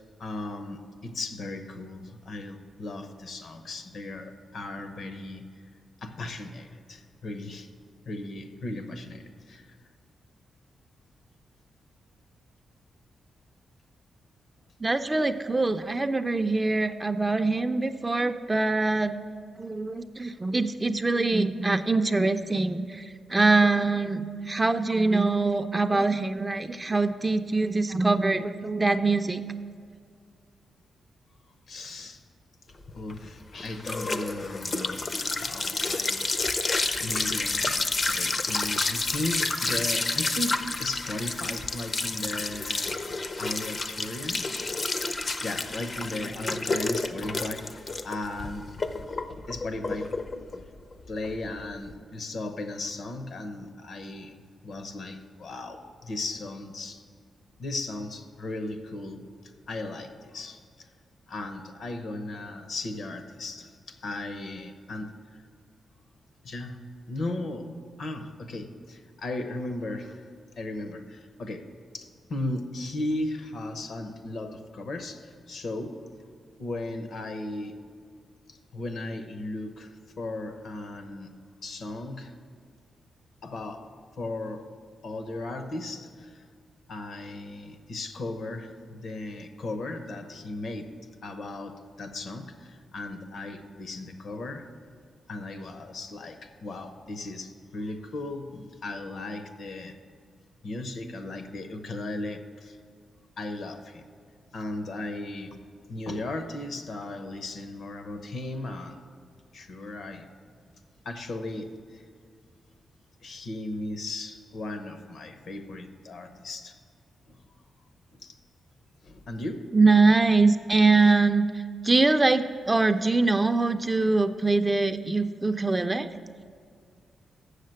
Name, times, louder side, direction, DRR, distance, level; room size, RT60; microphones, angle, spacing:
voice 1, 0.2-5.6 6.0-7.7 8.1-9.8 18.9-19.1 31.7-32.2 32.9-36.7 37.0-42.9 43.4-44.5 44.9-45.1 45.4-48.7 49.1-49.2 49.5-50.1 51.1-57.0 57.6-59.3 59.7-60.9 61.3-65.2 66.4-66.8 67.1-67.7 68.0-70.3 70.6-71.7 71.9-76.0 76.6-77.8 78.5-82.3 83.4-83.9 84.2-84.7 85.0-86.5 86.9-94.7 95.3-100.0 100.6-102.8 103.4-104.0 104.5-105.6 105.9-109.0 109.5-110.3 111.0-112.0 113.2-116.8 117.3-117.4 118.1-118.4 119.0-119.7, left 2 dB, 65° left, 8 dB, 0.8 m, -36 dB
voice 2, 14.8-19.2 19.6-29.4 119.7-121.5 121.8-126.1, right 3 dB, 20° right, 8 dB, 0.4 m, -23 dB
sound 1, 32.8-51.9, left 3 dB, 40° left, 0.5 m, -30 dB
7.2 x 6.6 x 7.7 m, 2.1 s
cardioid pair, 95°, 0 cm